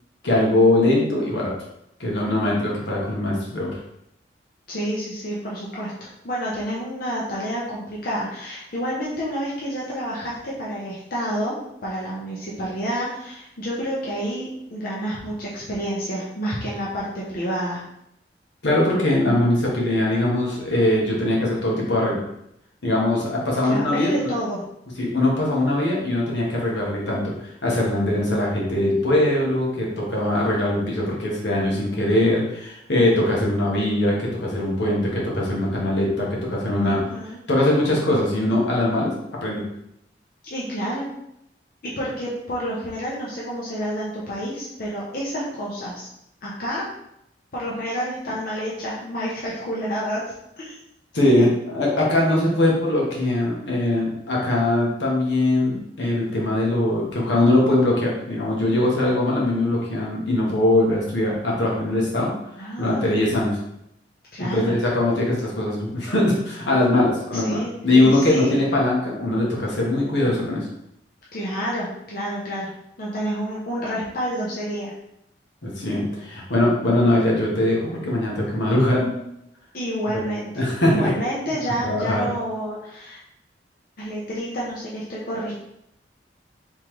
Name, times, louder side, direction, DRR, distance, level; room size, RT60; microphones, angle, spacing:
voice 1, 0.2-1.5 2.0-3.8 18.6-22.2 22.8-24.3 25.0-37.0 37.5-39.1 39.4-39.6 51.1-62.3 62.8-63.6 64.4-70.7 75.6-79.1 80.1-80.2 80.5-81.1 81.8-82.3, left 1 dB, 80° left, -3 dB, 1.2 m, -21 dB
voice 2, 4.7-11.6 11.8-17.8 23.6-24.6 36.8-37.4 40.4-41.1 41.8-46.1 46.4-46.8 47.5-50.2 50.6-50.7 51.3-51.5 62.6-63.5 64.3-64.8 67.3-68.6 71.3-72.7 73.0-74.9 79.7-83.2 84.0-85.5, equal, 55° left, -6 dB, 0.8 m, -29 dB
3.7 x 3.2 x 3.1 m, 0.79 s
head